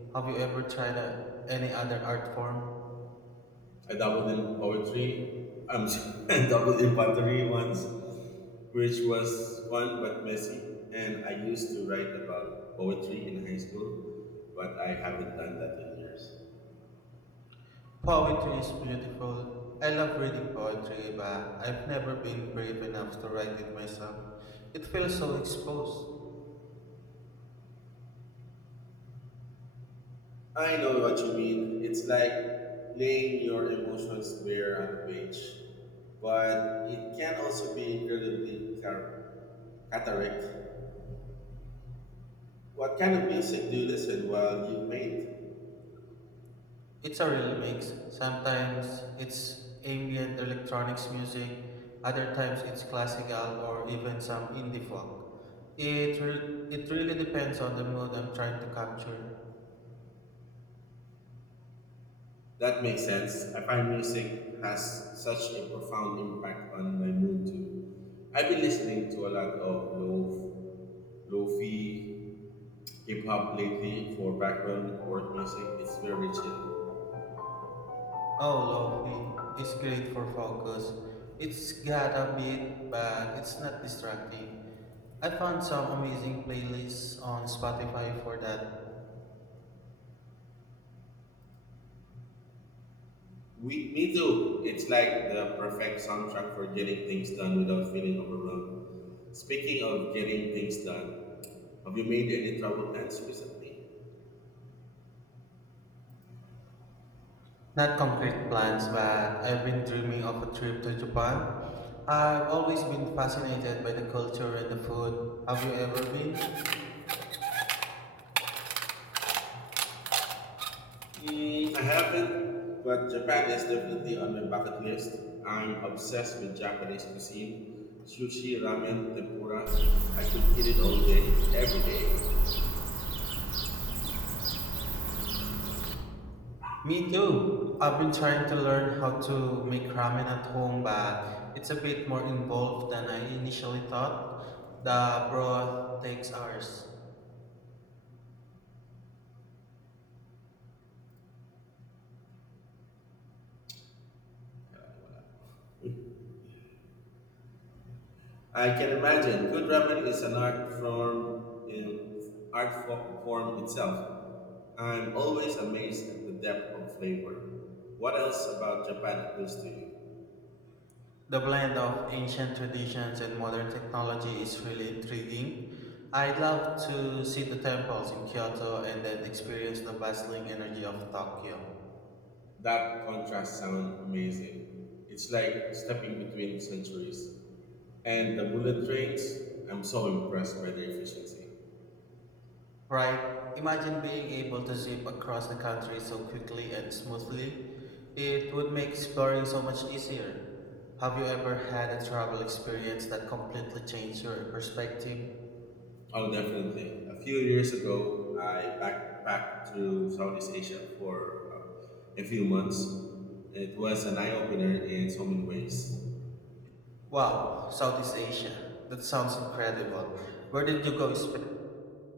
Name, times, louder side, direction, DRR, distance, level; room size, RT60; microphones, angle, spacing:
voice 1, 0.1-1.1 1.5-2.7 18.0-19.5 19.8-26.0 47.0-49.6 49.8-55.0 55.8-56.4 56.7-59.3 78.4-80.9 81.4-82.6 82.9-84.5 85.2-88.6 107.8-115.2 115.5-116.4 136.8-137.4 137.8-144.6 144.8-145.7 146.0-146.8 171.3-181.6 192.9-193.2 193.6-200.3 201.0-205.3 217.1-221.4, right 1 dB, 15° right, 1 dB, 0.7 m, -32 dB
voice 2, 3.9-5.2 5.7-6.0 6.3-7.9 8.7-10.6 10.9-12.4 12.8-13.9 14.6-16.3 30.5-32.3 32.9-35.5 36.2-36.6 36.9-39.0 39.9-40.3 42.8-45.1 62.6-64.3 64.6-67.7 68.3-70.3 71.3-72.0 73.1-75.6 76.0-76.6 93.6-98.6 99.5-101.1 101.9-103.7 121.2-122.3 122.8-125.1 125.4-127.6 128.1-129.7 130.2-132.2 136.6-136.8 155.8-155.9 158.5-161.3 161.7-161.9 162.5-164.0 164.8-166.0 166.3-167.4 168.0-169.8 182.6-184.5 185.2-187.3 188.0-189.3 189.7-191.2 206.1-209.0 209.2-209.4 209.7-211.6 212.2-212.9 213.5-216.1, left 1 dB, 15° left, 1 dB, 0.5 m, -31 dB
sound 1, 75.0-80.0, left 6 dB, 85° left, 0.5 m, -38 dB
sound 2, 115.5-115.7 115.9-116.8 117.1-117.9 118.2-119.4 119.7-121.3 121.6-122.1, right 7 dB, 90° right, 0.5 m, -33 dB
Bird / Cricket, 129.7-135.9, right 1 dB, 65° right, 0.8 m, -27 dB
11.0 x 6.7 x 2.8 m, 2.6 s
head